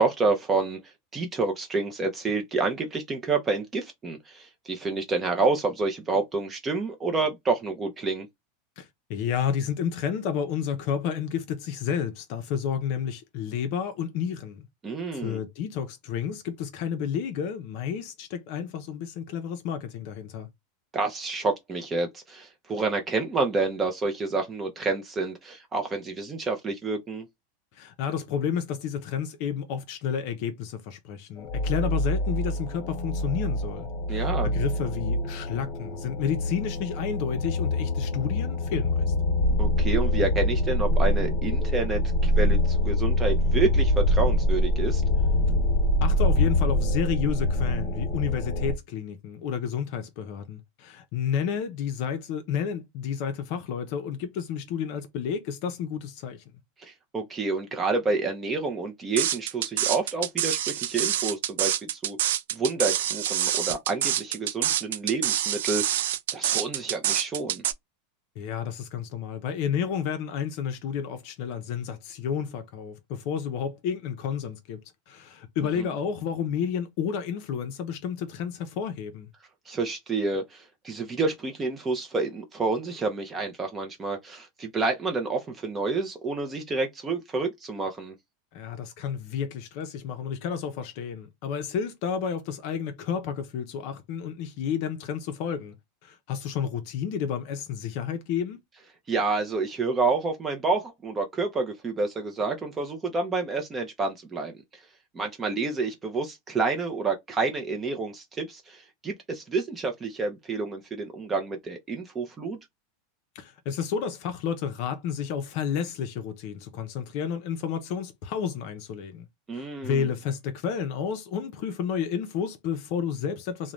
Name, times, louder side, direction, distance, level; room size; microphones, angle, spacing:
voice 1, 0.0-8.3 14.8-15.4 20.9-27.3 34.1-34.5 39.6-45.0 56.8-67.6 75.8-75.9 79.7-88.1 99.1-104.5 105.1-112.6 119.5-120.1, right 3 dB, 15° right, 0.5 m, -29 dB
voice 2, 8.8-14.7 15.1-20.5 27.7-39.1 46.0-56.4 68.4-74.8 75.1-79.3 88.5-95.8 96.0-98.6 113.3-119.3 119.5-123.7, left 7 dB, 50° left, 0.5 m, -31 dB
sound 1, 31.4-48.7, left 1 dB, 30° left, 1.0 m, -25 dB
sound 2, 59.2-67.7, right 11 dB, 80° right, 0.3 m, -26 dB
2.5 x 2.1 x 3.0 m
supercardioid pair, 155°, 0 cm